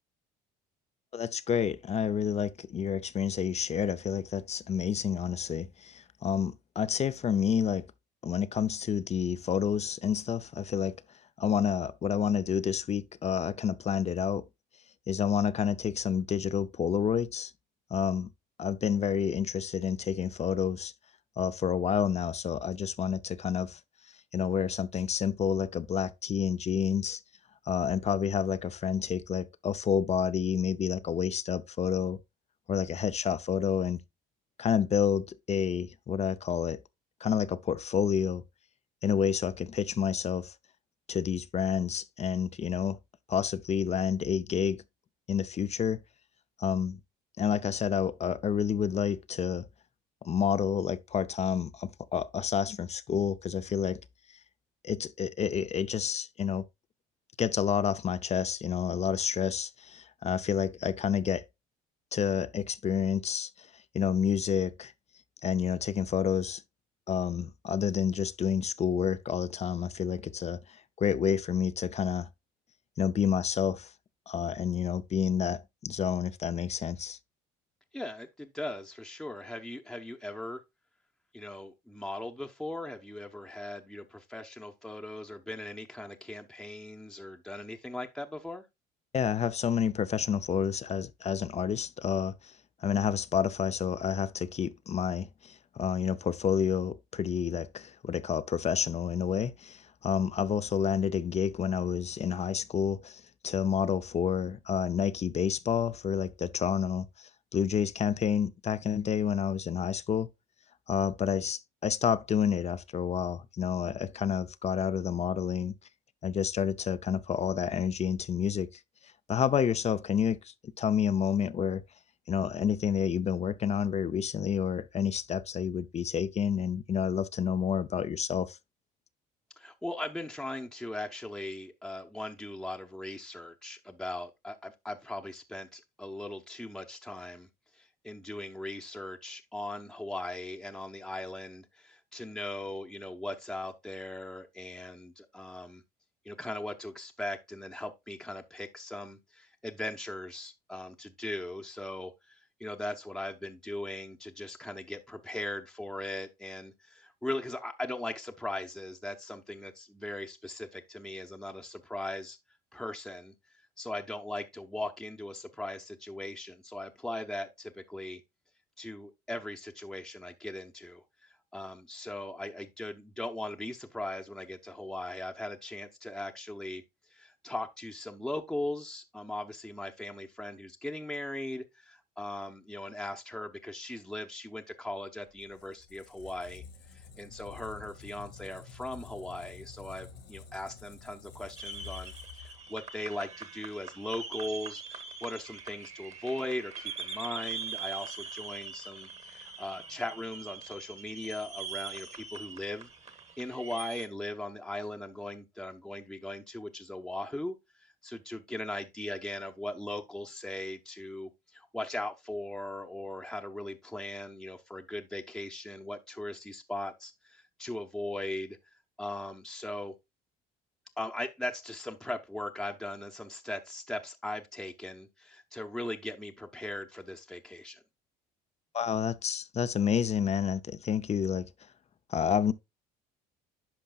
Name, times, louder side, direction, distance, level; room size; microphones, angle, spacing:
voice 1, 1.1-7.9 8.2-10.9 11.4-14.5 15.1-17.5 17.9-18.3 18.6-20.9 21.4-23.8 24.3-27.2 27.7-32.2 32.7-34.0 34.6-36.8 37.2-38.4 39.0-40.5 41.1-43.0 43.3-44.8 45.3-46.0 46.6-47.0 47.4-49.7 50.2-54.0 54.8-56.6 57.4-61.4 62.1-63.7 63.9-64.9 65.4-66.6 67.1-72.3 73.0-73.9 74.3-77.2 89.1-92.5 92.8-110.3 110.9-115.7 116.2-118.7 119.3-121.8 122.3-128.6 228.7-231.5 232.1-232.5, left 8 dB, 35° left, 0.6 m, -29 dB
voice 2, 77.9-80.6 81.3-88.6 129.6-137.5 137.7-145.8 146.2-162.4 162.7-163.3 163.8-168.2 168.8-176.8 177.1-192.1 192.4-202.9 203.4-218.6 219.0-219.9 221.0-227.8, left 1 dB, 5° left, 0.9 m, -39 dB
Squeak, 185.3-193.0, left 6 dB, 85° left, 2.4 m, -49 dB
sound 1, 191.6-204.1, right 5 dB, 35° right, 1.5 m, -42 dB
10.5 x 5.3 x 2.3 m
supercardioid pair, 85°, 19 cm